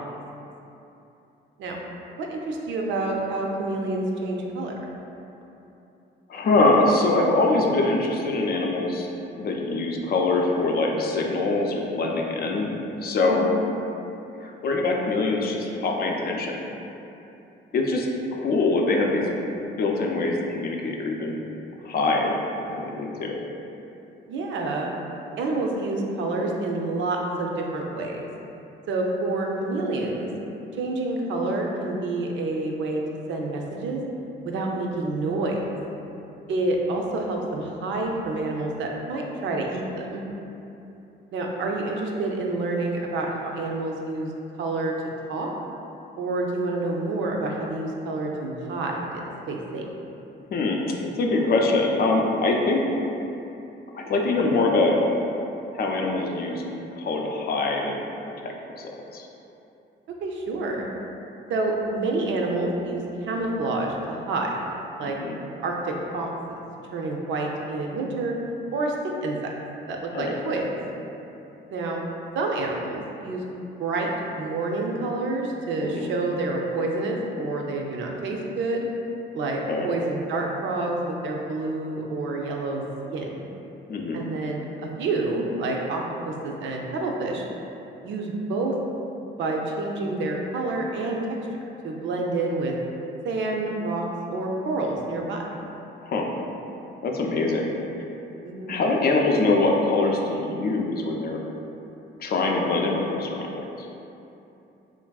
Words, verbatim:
Now, what interests you about how chameleons change color? Huh. So I've always been interested in animals that use color for like signals or blending in. So learning about chameleons just caught my attention. It's just cool that they have these built-in ways to communicate or even hide technically too. Yeah, animals use colors in lots of different ways. So, for chameleons, changing color can be a way to send messages without making noise. It also helps them hide from animals that might try to eat them. Now, are you interested in learning about how animals use color to talk? Or do you want to know more about how they use color to hide and stay safe? Hmm, that's a good question. Um, I think I'd like to hear more about how animals use color to hide and protect themselves. Okay, sure. So many animals use camouflage to hide, like Arctic foxes turning white in winter, or stick insects that look like Right. twigs. Now, some animals use bright warning colors to show they're poisonous or they do not taste good, like Okay. poison dart frogs with their blue or yellow skin. Hmm. And then a few, like octopuses and cuttlefish, use both by changing their color and texture to blend in with sand, rocks, or corals nearby. Huh. That's amazing. Mhm. How do animals know what colors to use when they're trying to blend in with their surroundings?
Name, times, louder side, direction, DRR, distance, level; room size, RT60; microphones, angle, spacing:
voice 1, 2.2-4.9 13.2-13.4 24.3-24.9 25.4-28.3 28.9-30.3 30.8-33.0 33.3-34.0 34.4-35.7 36.5-40.2 41.3-44.3 44.6-44.9 45.3-45.5 46.2-49.8 60.2-60.9 61.5-64.6 65.0-65.2 65.6-66.6 66.9-68.3 68.7-69.5 69.9-70.7 71.7-72.0 72.3-73.4 73.8-78.9 79.3-82.8 83.1-83.5 84.1-87.5 88.0-88.8 89.4-91.2 91.8-92.8 93.2-95.4 98.4-98.7, right 2 dB, 70° right, 0 dB, 0.4 m, -28 dB
voice 2, 6.3-9.1 9.4-12.7 13.0-13.5 14.4-16.6 17.7-18.1 18.3-19.3 19.7-21.4 21.8-23.4 50.5-52.8 53.9-55.0 55.7-56.6 56.9-58.1 58.4-59.3 65.1-65.3 70.1-70.3 75.8-76.1 79.7-79.9 83.9-84.2 96.0-96.3 97.0-97.7 98.7-101.4 102.2-103.9, left 2 dB, 50° left, 0 dB, 0.4 m, -24 dB
3.2 x 2.5 x 2.2 m, 2.9 s
cardioid pair, 90°, 20 cm